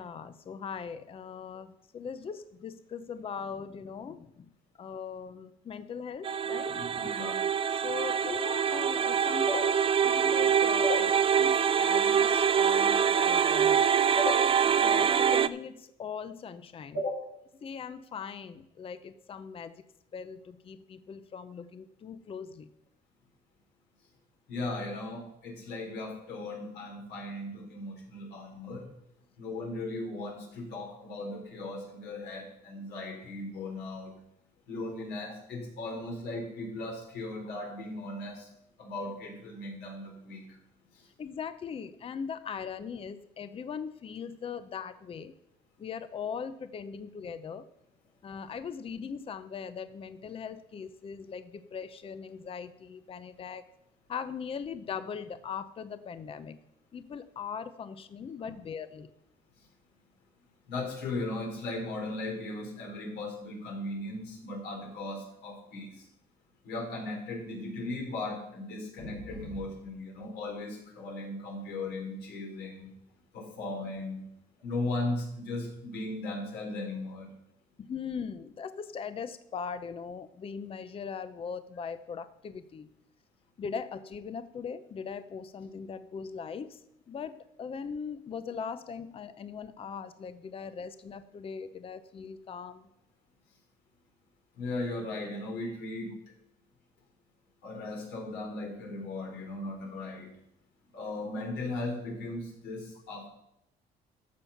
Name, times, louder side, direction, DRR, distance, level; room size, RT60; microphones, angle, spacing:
voice 1, 0.0-4.5 4.8-7.1 7.7-9.7 10.0-11.1 11.3-13.8 14.8-17.0 17.6-19.8 20.1-22.7 41.2-45.3 45.8-47.7 48.2-53.7 54.1-56.6 56.9-59.1 77.8-82.9 83.6-86.8 87.1-92.9, left 6 dB, 35° left, 12 dB, 0.6 m, -40 dB
sound 1, 6.2-15.5, right 7 dB, 35° right, 0.4 m, -25 dB
voice 2, 6.8-7.4 9.4-9.6 10.8-11.0 14.1-14.5 16.9-17.1 24.5-28.9 29.4-34.1 34.7-38.5 38.8-40.6 40.9-41.1 58.4-58.5 60.7-66.0 66.6-72.9 73.3-74.2 74.6-77.3 94.6-96.1 97.6-100.3 100.9-103.3, left 2 dB, 75° left, 0 dB, 4.0 m, -37 dB
12.5 x 6.9 x 5.8 m, 0.79 s
cardioid pair, 110°, 17 cm